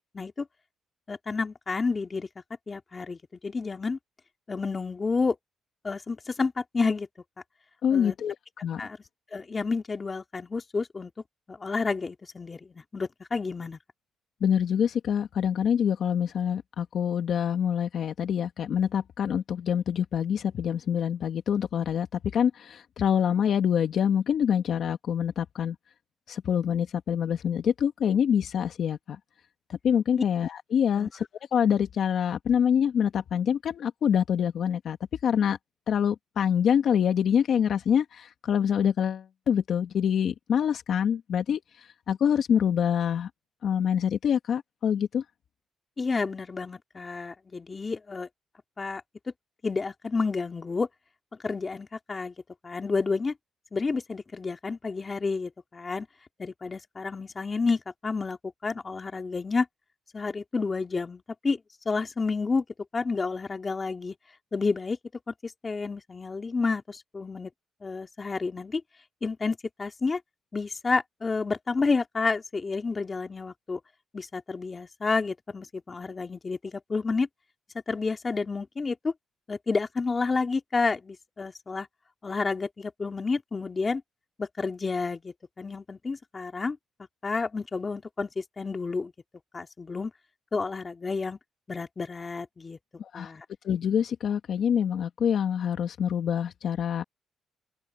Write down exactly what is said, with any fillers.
Nah itu, eee, tanamkan di diri Kakak tiap hari gitu. Jadi jangan, eee, menunggu, eee, sem sesempatnya gitu, Kak. Oh Eee, gitu ya, tapi Kakak Kak? harus, eee, ya menjadwalkan khusus untuk, eee, olahraga itu sendiri. Nah menurut Kakak gimana, Kak? Bener juga sih, Kak. Kadang-kadang juga kalau misalnya aku udah mulai kayak tadi ya, kayak menetapkan untuk jam tujuh pagi sampai jam sembilan pagi itu untuk olahraga, tapi kan terlalu lama ya dua jam. Mungkin dengan cara aku menetapkan sepuluh menit sampai lima belas menit aja tuh kayaknya bisa sih ya, Kak. Tapi mungkin Iya, kayak iya, betul. sebenarnya kalau dari cara, apa namanya, menetapkan jam kan aku udah tahu dilakukan ya, Kak. Tapi karena terlalu panjang kali ya, jadinya kayak ngerasanya kalau misalnya udah kelewat gitu, jadi males kan. Berarti aku harus merubah Eee, mindset itu ya, Kak, kalau gitu? Iya, benar banget, Kak. Jadi, eee, apa, itu tidak akan mengganggu pekerjaan Kakak gitu kan. Dua-duanya sebenarnya bisa dikerjakan pagi hari gitu kan. Daripada sekarang misalnya nih Kakak melakukan olahraganya sehari itu dua jam, tapi setelah seminggu gitu kan nggak olahraga lagi. Lebih baik itu konsisten, misalnya lima atau sepuluh menit, eee, sehari. Nanti intensitasnya bisa, eee, bertambah ya, Kak, seiring berjalannya waktu. Bisa terbiasa gitu kan meskipun olahraganya jadi tiga puluh menit, bisa terbiasa dan mungkin itu, eee, tidak akan lelah lagi Kak bis eee, setelah olahraga tiga puluh menit kemudian bekerja gitu kan. Yang penting sekarang Kakak mencoba untuk konsisten dulu gitu Kak sebelum ke olahraga yang berat-berat gitu Wah, Kak. betul juga sih, Kak. Kayaknya memang aku yang harus merubah cara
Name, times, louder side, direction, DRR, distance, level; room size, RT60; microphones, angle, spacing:
voice 1, 0.1-0.5 1.1-2.3 2.7-4.0 4.5-5.4 5.8-7.1 7.9-8.1 8.8-9.0 9.3-11.1 11.5-13.8 31.0-31.1 46.0-48.3 48.8-49.3 49.6-50.9 51.4-52.3 52.6-53.3 53.7-56.1 56.4-59.7 60.1-61.6 61.8-62.6 62.9-64.1 64.5-65.0 65.3-67.5 67.8-68.8 69.2-70.2 70.5-73.8 74.1-77.3 77.9-79.1 79.5-81.9 82.2-84.0 84.4-86.8 87.2-89.1 89.5-90.1 90.5-91.4 91.7-92.8 93.1-93.4, left 4 dB, 30° left, 2.8 m, -30 dB
voice 2, 7.8-8.3 8.6-8.8 14.4-25.7 26.3-29.2 29.7-31.3 31.5-35.0 35.2-35.6 35.9-43.3 43.6-45.2 93.0-93.3 93.6-97.0, left 8 dB, 65° left, 1.8 m, -26 dB
open air
cardioid pair, 90°, 0 cm